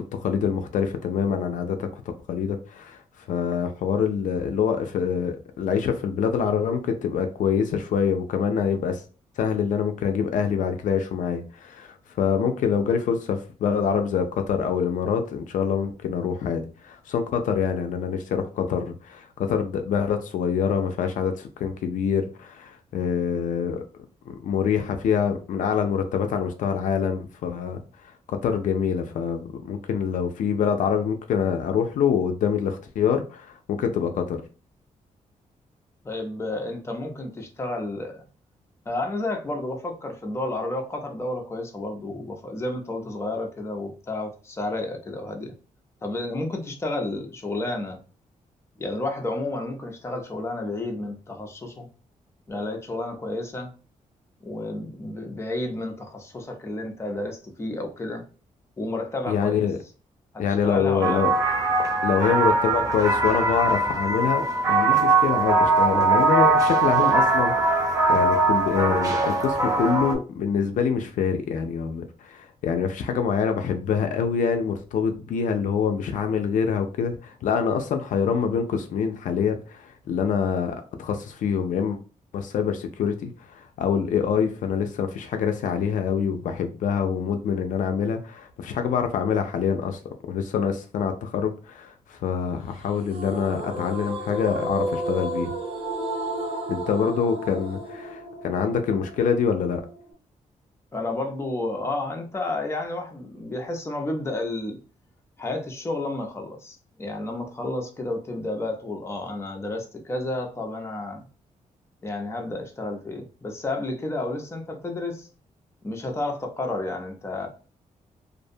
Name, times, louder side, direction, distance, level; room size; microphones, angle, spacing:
voice 1, 0.0-1.9 2.3-3.0 3.3-9.0 9.4-23.8 24.3-34.4 59.3-59.8 60.4-61.3 62.0-82.0 82.3-90.0 90.3-95.5 96.7-99.8, left 7 dB, 75° left, 0.4 m, -25 dB
voice 2, 36.0-38.3 38.9-45.5 46.0-48.0 48.8-51.9 52.5-53.7 54.4-58.2 58.8-59.6 60.3-61.2 100.9-104.8 105.4-111.2 112.0-115.3 115.8-117.5, left 2 dB, 20° left, 0.6 m, -31 dB
church in guimaraes, 61.0-70.1, right 3 dB, 25° right, 0.5 m, -21 dB
sound 1, 93.1-100.1, right 1 dB, 40° right, 0.9 m, -32 dB
2.5 x 2.1 x 2.6 m
cardioid pair, 115°, 13 cm